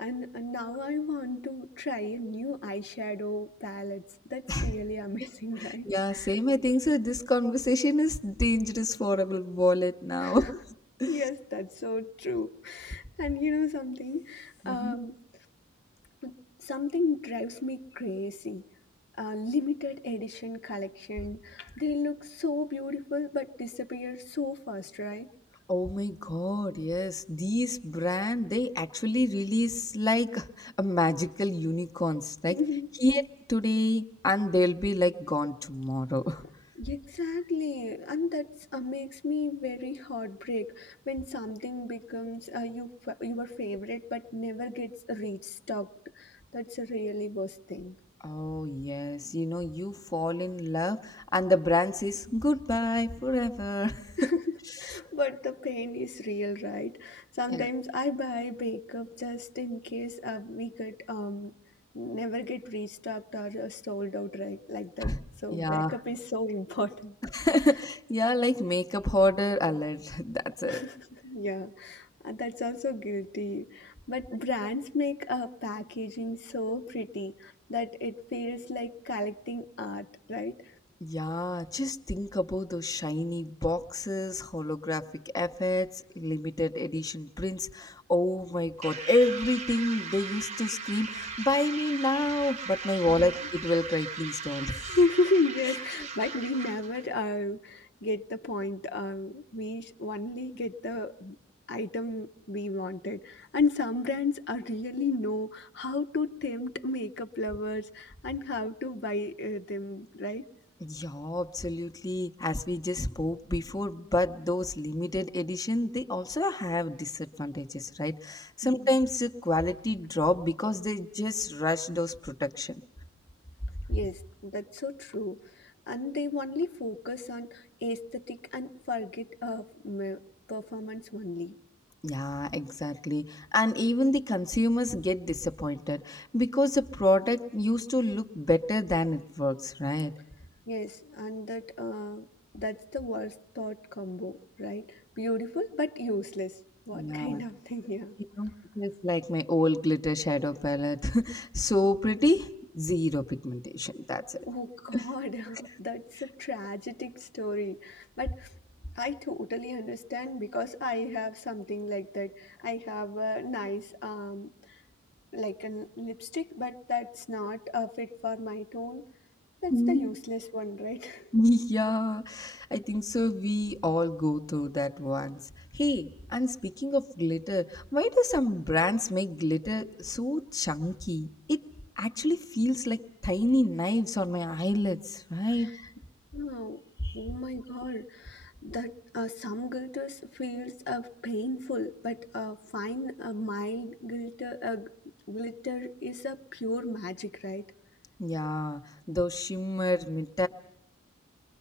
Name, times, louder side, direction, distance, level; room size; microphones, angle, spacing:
voice 1, 0.0-4.0 4.3-6.3 10.2-10.5 11.1-15.2 16.2-16.3 16.6-18.6 19.2-25.3 32.5-32.9 36.8-45.9 46.2-48.0 54.2-61.5 61.9-65.1 65.4-67.2 70.7-80.7 93.1-93.5 94.9-101.3 101.7-110.4 118.6-118.9 123.9-130.2 130.5-131.6 140.7-142.3 142.5-146.6 146.9-148.2 154.5-158.5 159.0-164.8 165.3-169.0 169.6-171.3 185.6-185.7 186.3-186.8 187.1-194.9 195.3-197.7, left 2 dB, 55° left, 0.8 m, -33 dB
voice 2, 5.6-10.5 11.0-11.2 14.6-14.9 25.7-32.6 33.0-33.2 33.5-36.4 48.2-54.3 54.9-55.0 57.5-57.6 65.0-65.2 65.5-65.9 67.3-70.8 81.0-85.9 86.1-95.0 110.8-122.7 132.0-140.1 146.9-147.4 148.4-152.5 152.7-154.5 154.9-155.0 169.7-170.1 171.3-175.4 175.7-181.6 182.0-185.9 187.0-187.2 198.2-200.5, left 1 dB, 15° left, 0.9 m, -28 dB
sound 1, 88.8-97.1, right 5 dB, 35° right, 1.1 m, -38 dB
28.0 x 22.5 x 5.6 m
head